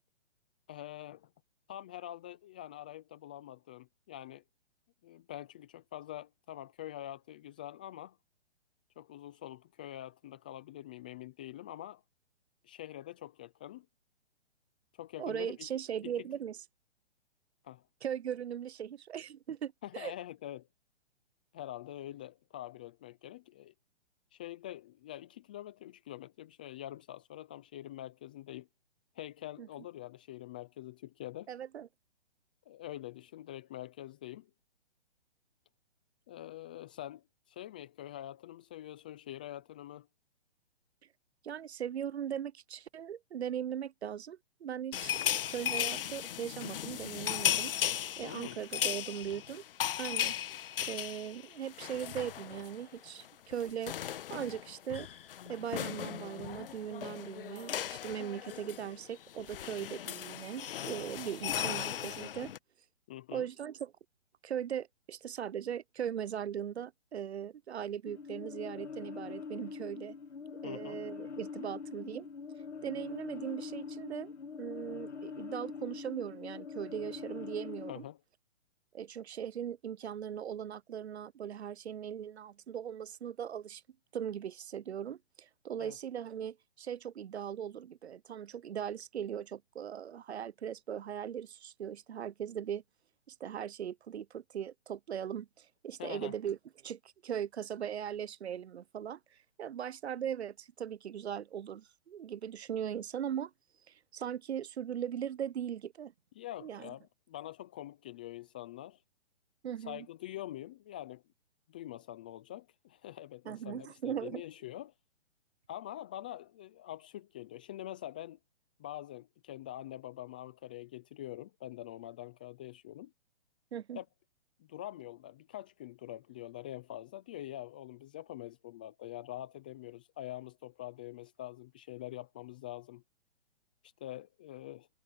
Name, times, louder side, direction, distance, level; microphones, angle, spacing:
voice 1, 0.7-1.3 1.7-4.4 5.0-8.2 9.0-12.0 12.6-13.9 14.9-15.7 16.0-16.3 17.6-17.8 19.8-20.7 21.5-23.7 24.3-28.7 29.2-31.5 32.7-34.5 36.3-40.1 45.2-45.3 48.2-48.6 63.1-63.5 70.6-71.0 77.9-78.2 85.8-86.0 96.0-96.4 106.4-109.0 109.9-111.2 111.7-114.9 115.7-118.4 118.8-123.1 123.9-124.1 124.6-133.0 133.8-134.9, left 13 dB, 10° left, 0.4 m, -45 dB
voice 2, 15.2-16.6 18.0-20.1 29.6-29.7 31.5-31.9 41.4-45.2 45.5-47.7 48.2-49.6 50.0-50.3 50.8-53.9 54.3-55.1 55.5-62.5 63.3-63.9 64.4-70.1 70.6-72.3 72.8-74.3 74.6-78.0 78.9-83.8 84.1-92.8 93.3-96.6 96.8-99.2 99.6-103.5 103.9-106.1 106.6-106.9 109.6-110.1 113.5-114.4 123.7-124.0, right 9 dB, 65° right, 0.8 m, -39 dB
sound 1, 44.9-52.8 53.1-53.3 53.5-62.6, left 10 dB, 50° left, 1.4 m, -37 dB
sound 2, 68.0-78.0, left 5 dB, 75° left, 2.2 m, -43 dB
hypercardioid pair, 140°, 34 cm